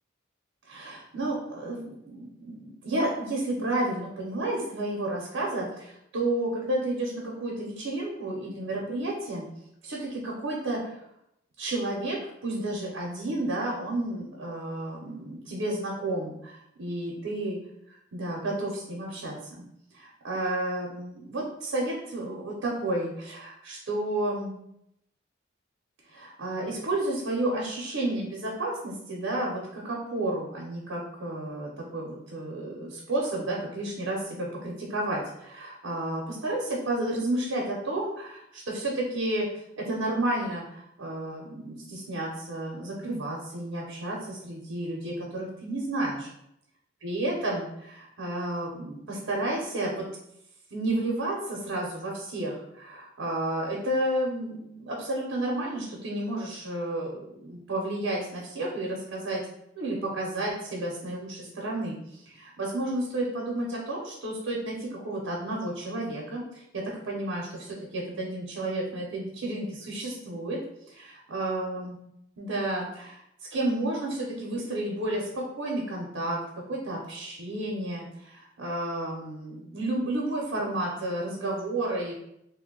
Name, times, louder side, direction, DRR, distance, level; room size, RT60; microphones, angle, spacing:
voice 1, 0.7-9.5 9.8-11.0 11.6-17.6 17.9-19.6 19.9-24.5 26.1-39.5 39.8-46.3 47.0-50.1 50.7-59.4 59.8-70.6 70.9-72.0 72.4-73.2 73.5-76.4 76.7-82.1, right 1 dB, 90° right, -3 dB, 0.7 m, -31 dB
2.9 x 2.2 x 3.7 m, 0.79 s
head